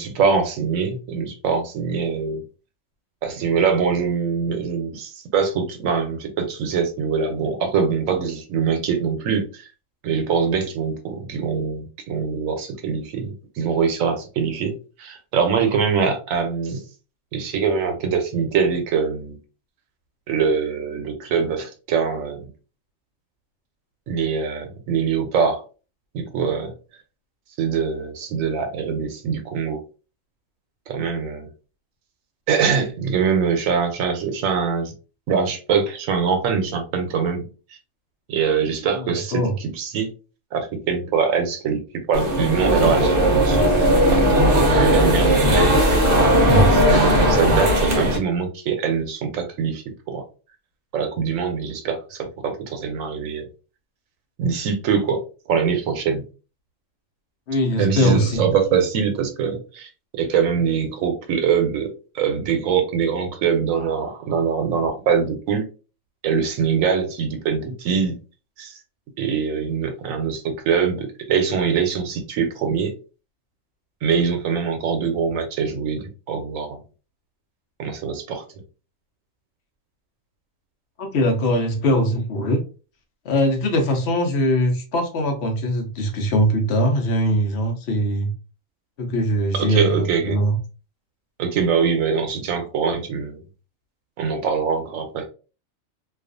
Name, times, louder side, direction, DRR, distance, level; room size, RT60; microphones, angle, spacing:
voice 1, 0.0-2.4 3.2-9.7 10.0-14.7 15.0-16.8 17.3-19.4 20.3-22.5 24.1-25.6 26.1-26.7 27.6-29.8 30.9-31.5 32.5-34.9 35.3-37.4 38.3-40.1 40.5-43.8 44.1-44.4 44.7-45.8 46.6-50.2 50.9-53.5 54.4-56.2 57.8-65.7 66.2-68.2 68.6-68.8 69.2-72.9 74.0-76.8 77.8-78.4 89.5-90.4 91.4-93.4 94.2-95.3, right 6 dB, 85° right, 6 dB, 1.0 m, -23 dB
voice 2, 38.9-39.6 57.5-58.5 81.0-82.6 83.2-88.3 89.0-90.6, equal, 60° left, 3 dB, 0.8 m, -21 dB
sound 1, 42.1-48.2, equal, 55° right, 0.7 m, -17 dB
2.4 x 2.3 x 2.4 m, 0.34 s
omnidirectional pair, 1.4 m